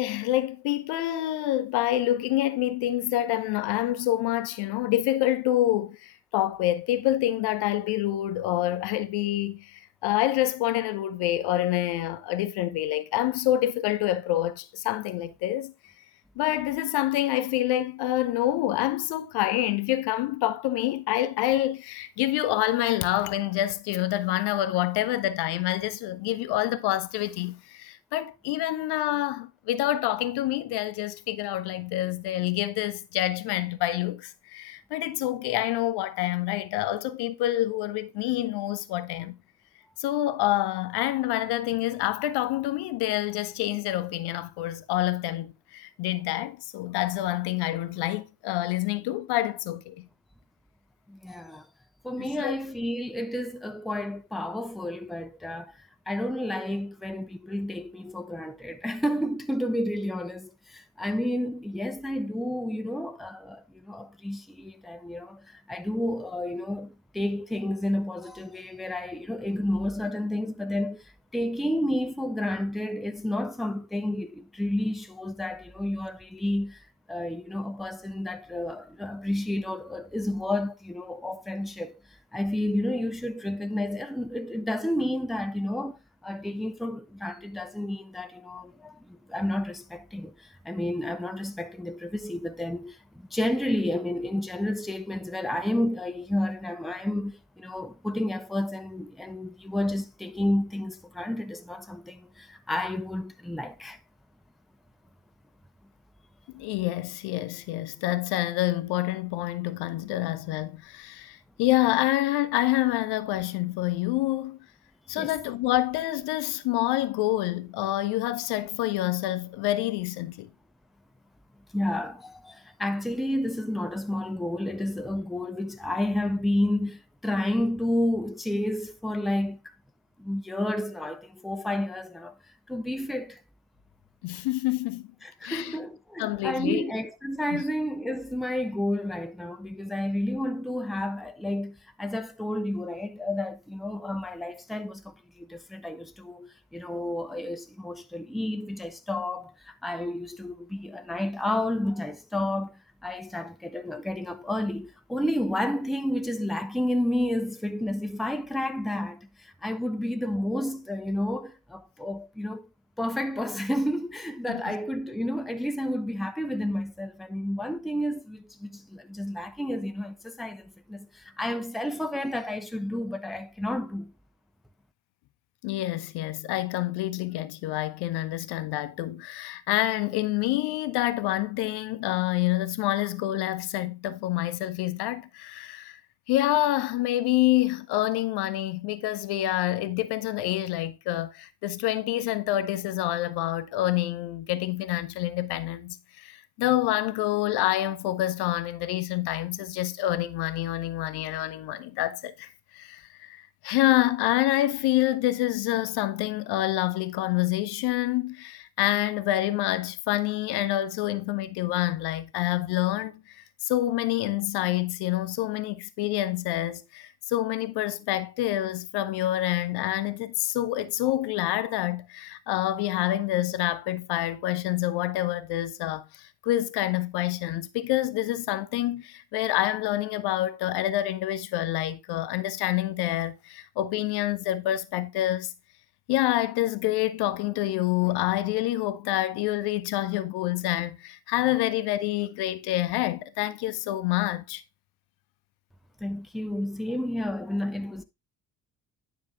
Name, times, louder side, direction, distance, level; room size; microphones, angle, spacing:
voice 1, 0.0-15.7 16.4-39.4 40.0-50.1 52.2-52.5 106.5-114.6 115.1-120.5 134.2-135.1 135.4-135.8 136.2-136.9 137.5-137.6 164.5-164.6 175.6-186.0 186.3-235.5 236.1-244.6, left 15 dB, 50° left, 0.7 m, -27 dB
voice 2, 51.1-51.7 52.0-104.0 115.1-115.3 121.7-129.6 130.2-132.4 132.7-133.4 135.2-162.7 163.0-174.1 246.0-248.0, left 1 dB, ahead, 0.7 m, -31 dB
9.6 x 5.5 x 3.5 m
figure-of-eight pair, 45°, 50 cm